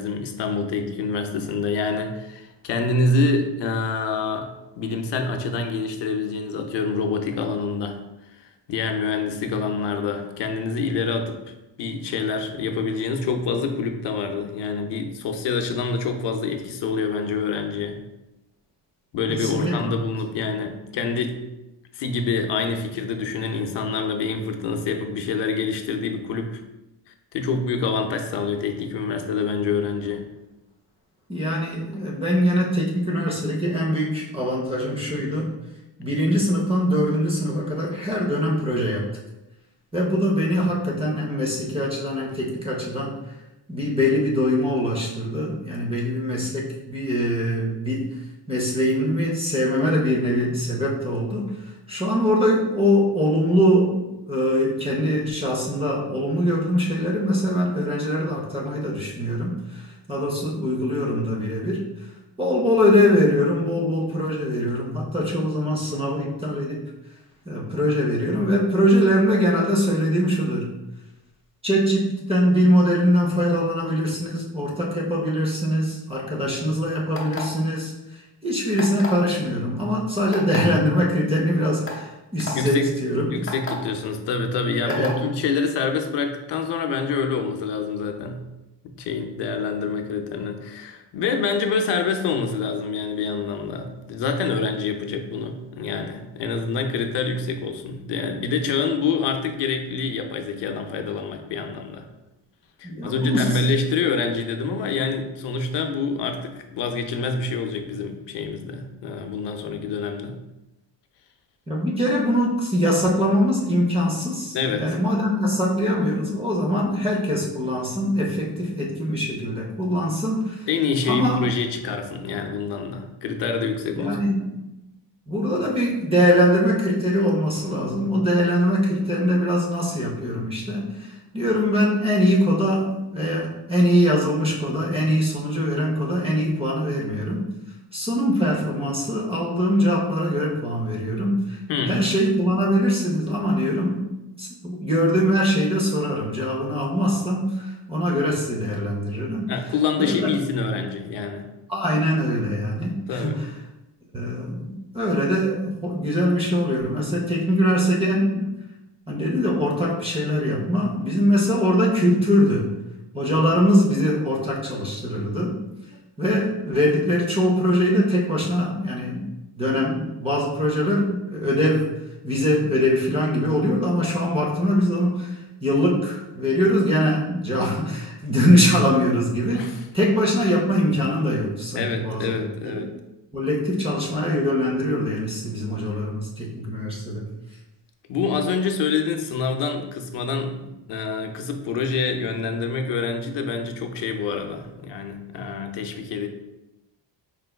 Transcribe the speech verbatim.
Bizim İstanbul Teknik Üniversitesi'nde yani kendinizi eee, bilimsel açıdan geliştirebileceğiniz atıyorum robotik alanında, diğer mühendislik alanlarda kendinizi ileri atıp bir şeyler yapabileceğiniz çok fazla kulüp de vardı. Yani bir sosyal açıdan da çok fazla etkisi oluyor bence öğrenciye. Böyle bir Kesinlikle. ortamda bulunup yani kendisi gibi aynı fikirde düşünen insanlarla beyin fırtınası yapıp bir şeyler geliştirdiği bir kulüp de çok büyük avantaj sağlıyor teknik üniversitede bence öğrenciye. Yani e, ben gene teknik üniversitedeki en büyük avantajım şuydu. Birinci sınıftan dördüncü sınıfa kadar her dönem proje yaptık. Ve bu da beni hakikaten hem mesleki açıdan hem teknik açıdan bir belli bir doyuma ulaştırdı. Yani belli bir meslek, bir, e, bir mesleğimi sevmeme de bir nevi sebep de oldu. Şu an orada o olumlu, e, kendi şahsında olumlu gördüğüm şeyleri mesela ben öğrencilere de aktarmayı da düşünüyorum. Daha doğrusu uyguluyorum da birebir. Bol bol ödev veriyorum, bol bol proje veriyorum. Hatta çoğu zaman sınavı iptal edip e, proje veriyorum ve projelerimde genelde söylediğim şudur. ChatGPT'den, dil modelinden faydalanabilirsiniz, ortak yapabilirsiniz, arkadaşınızla yapabilirsiniz. Hiçbirisine karışmıyorum ama sadece değerlendirme kriterini biraz üst düzey Yüksek tutuyorum. yüksek tutuyorsunuz tabii tabii. Yani o Evet. tür şeyleri serbest bıraktıktan sonra bence öyle olması lazım zaten. Şeyin değerlendirme kriterinin. Ve bence böyle serbest olması lazım yani bir yandan da. Zaten öğrenci yapacak bunu. Yani en azından kriter yüksek olsun. Yani bir de çağın bu artık gerekliliği yapay zekadan faydalanmak bir yandan da. Az Ya önce bu tembelleştiriyor öğrenciyi dedim ama yani sonuçta bu artık vazgeçilmez bir şey olacak bizim şeyimizde. e, Bundan sonraki dönemde. Ya bir kere bunu yasaklamamız imkansız. Yani Evet. madem yasaklayamıyoruz, o zaman herkes kullansın, efektif, etkin bir şekilde kullansın. En iyi şeyi bir Ama projeye çıkarsın yani bundan da. Kriter de yüksek olsun. yani burada da bir değerlendirme kriteri olması lazım. O değerlendirme kriterini de biraz nasıl yapıyorum işte. Diyorum ben en iyi koda, e, en iyi yazılmış koda, en iyi sonucu veren koda en iyi puanı vermiyorum. Sunum performansı aldığım cevaplara göre puan veriyorum. Her Hmm. şeyi kullanabilirsiniz ama diyorum gördüğüm her şeyi de sorarım. Cevabını almazsam ona göre sizi değerlendiririm. Yani kullandığı şeyi Öyle. bilsin öğrenci yani. Aynen öyle yani. Tabii. Ee, Öyle de o- güzel bir şey oluyor. Mesela teknik üniversitede hani dedi de ortak bir şeyler yapma. Bizim mesela orada kültürdü. Hocalarımız bizi ortak çalıştırırdı. Ve verdikleri çoğu projeyi de tek başına yani dönem bazı projeler ödev, vize ödevi falan gibi oluyordu ama şu an baktığımda biz onu yıllık veriyoruz gene cevap dönüş alamıyoruz gibi. Tek başına yapma imkanı da yoktu sanki Evet, bazı. evet, evet. Kolektif çalışmaya yönlendiriyordu yani sizi bizim hocalarımız teknik üniversitede. Bu az önce söylediğin sınavdan kısmadan e, kısıp projeye yönlendirmek öğrenci de bence çok şey bu arada. Yani e, teşvik edip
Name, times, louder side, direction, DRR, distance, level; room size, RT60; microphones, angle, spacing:
voice 1, 0.0-4.5 4.8-8.0 8.3-11.4 11.8-18.0 19.1-21.4 21.9-26.6 27.1-30.2 82.5-82.9 83.3-88.4 88.8-102.1 102.8-110.3 114.5-115.0 120.7-124.2 141.7-142.0 149.5-151.5 153.1-153.4 179.5-179.7 181.7-182.9 188.1-196.3, left 4 dB, 70° left, 5 dB, 0.6 m, -26 dB
voice 2, 19.3-19.9 31.3-35.5 36.0-39.0 39.9-43.1 43.7-48.1 48.5-51.5 51.9-61.8 62.4-66.8 67.5-70.7 71.6-77.9 78.4-83.4 84.8-85.1 102.8-103.6 111.7-120.7 121.0-121.4 123.9-124.5 125.3-137.5 137.9-141.6 141.9-144.1 144.4-149.5 150.0-150.3 151.7-153.5 154.1-158.5 159.1-162.7 163.1-165.6 166.2-169.3 169.6-171.9 172.2-182.4 182.7-182.8 183.3-187.3, equal, 15° right, -3 dB, 0.5 m, -22 dB
sound 1, 77.1-77.6 78.8-79.2 80.3-80.6 81.3-81.4 81.9-82.0 82.4-82.5 83.5-83.7 84.9-85.1, left 3 dB, 30° left, 0.8 m, -31 dB
4.6 x 3.3 x 2.2 m, 0.97 s
cardioid pair, 145°, 44 cm